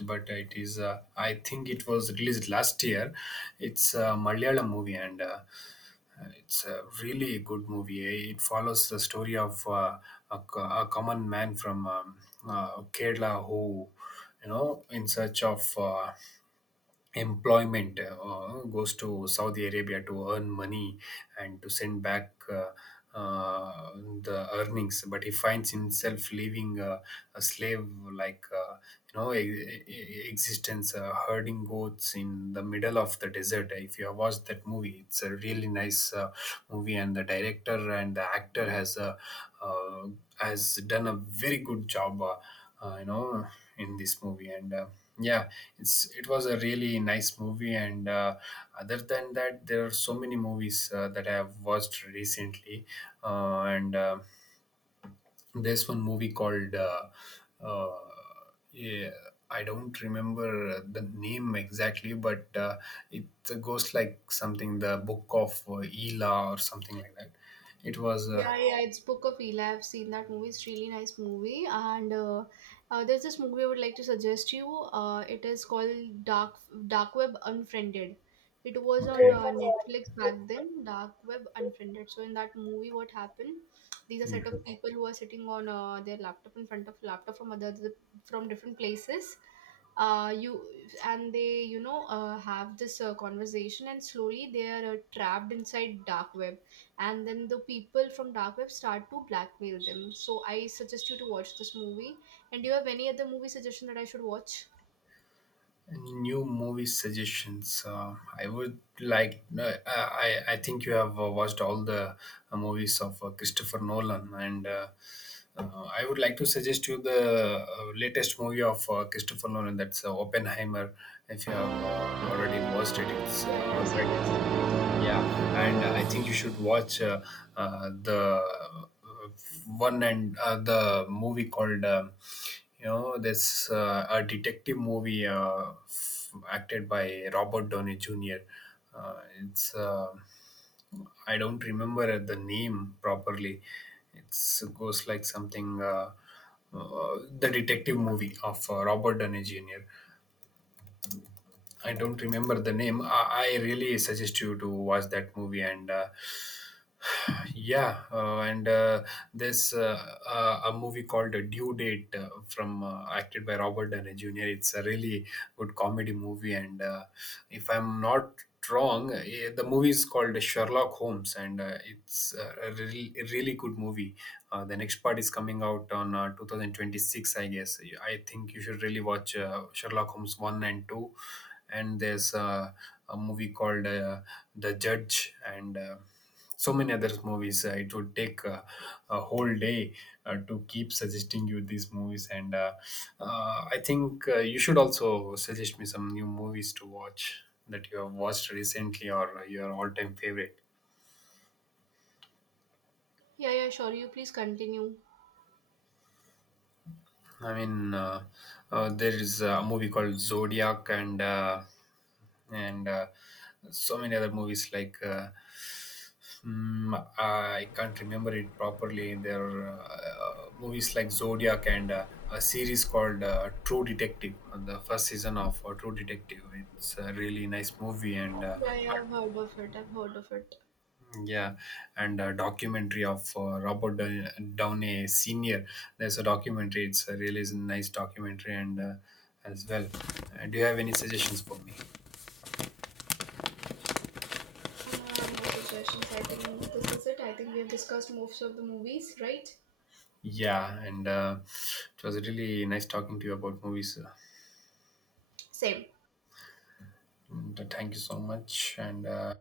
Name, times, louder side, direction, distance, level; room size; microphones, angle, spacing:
voice 1, 0.0-16.4 17.1-54.6 55.0-55.1 55.5-58.4 58.7-68.5 79.0-79.8 80.2-80.3 81.6-81.7 84.2-84.4 105.9-124.1 124.9-150.2 151.0-151.3 151.8-168.3 168.6-186.0 186.4-200.5 206.9-207.0 207.3-211.7 212.5-228.6 228.9-229.0 231.1-241.8 249.9-254.6 256.3-256.9 257.3-259.3, left 1 dB, 10° left, 1.1 m, -32 dB
voice 2, 68.3-78.2 78.6-87.9 88.3-104.7 123.5-124.8 203.4-205.4 228.3-230.5 232.1-232.2 244.9-249.6 255.4-255.9, right 12 dB, 80° right, 0.7 m, -34 dB
sound 1, 121.5-127.1, right 8 dB, 35° right, 0.4 m, -31 dB
sound 2, 217.6-230.1, left 6 dB, 85° left, 0.8 m, -42 dB
sound 3, 239.7-247.0, left 5 dB, 25° left, 0.7 m, -38 dB
5.6 x 5.2 x 6.3 m
hypercardioid pair, 95°, 0 cm